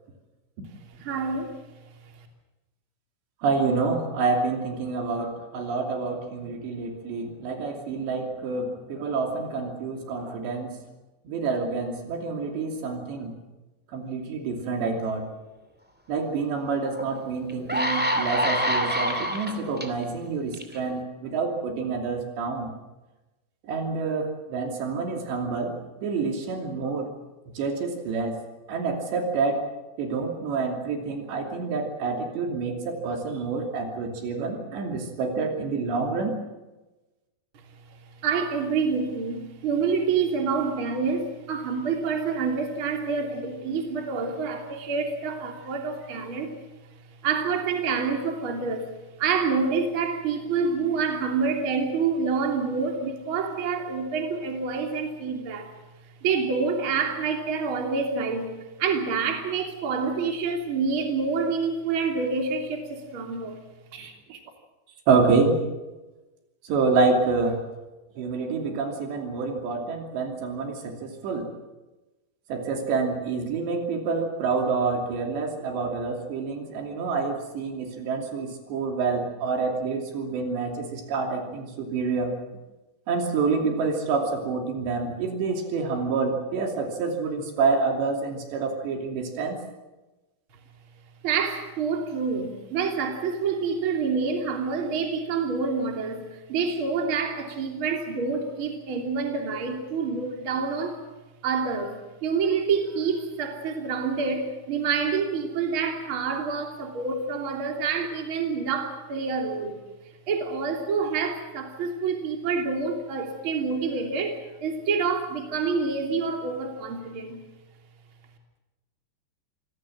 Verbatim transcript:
Hi. Hi, you know, I have been thinking about a lot about humility lately. Like, I feel like uh, people often confuse confidence with arrogance, but humility is something completely different, I thought. Like, being humble does not mean thinking less of yourself, it means recognizing your strength without putting others down. And uh, when someone is humble, they listen more, judges less, and accept that they don't know everything. I think that attitude makes a person more approachable and respected in the long run. I agree with you. Humility is about balance. A humble person understands their abilities but also appreciates the effort of talent, efforts and talents of others. I have noticed that people who are humble tend to learn more because they are open to advice and feedback. They don't act like they are always right, and that makes conversations me- more meaningful and relationships stronger. Okay, so like uh, humility becomes even more important when someone is successful. Success can easily make people proud or careless about others' feelings. And you know, I have seen students who score well or athletes who win matches start acting superior. And slowly people stop supporting them. If they stay humble, their success would inspire others instead of creating distance. That's so true. When successful people remain humble, they become role models. They show that achievements don't give anyone the right to look down on others. Humility keeps success grounded, reminding people that hard work, support from others, and even luck play a role. It also helps successful people don't uh, stay motivated instead of becoming lazy or overconfident.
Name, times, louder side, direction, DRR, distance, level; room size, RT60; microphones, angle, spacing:
voice 1, 1.0-1.5 38.2-46.5 47.2-48.9 49.2-55.7 56.2-58.5 58.8-63.6 91.2-101.0 101.4-101.9 102.2-109.8 110.3-117.4, right 5 dB, 30° right, 4 dB, 3.1 m, -27 dB
voice 2, 3.4-10.8 11.3-13.3 13.9-15.3 16.1-22.7 23.6-27.1 27.5-28.4 28.7-29.6 30.0-36.3 63.9-64.4 65.1-65.6 66.6-67.6 68.2-71.5 72.5-82.4 83.1-89.6, right 4 dB, 70° right, 4 dB, 5.0 m, -27 dB
sound 1, 16.9-17.0 17.5-19.9 20.5-20.8, equal, 15° right, 0.4 m, -26 dB
26.5 x 18.5 x 7.7 m, 1.1 s
omnidirectional pair, 5.3 m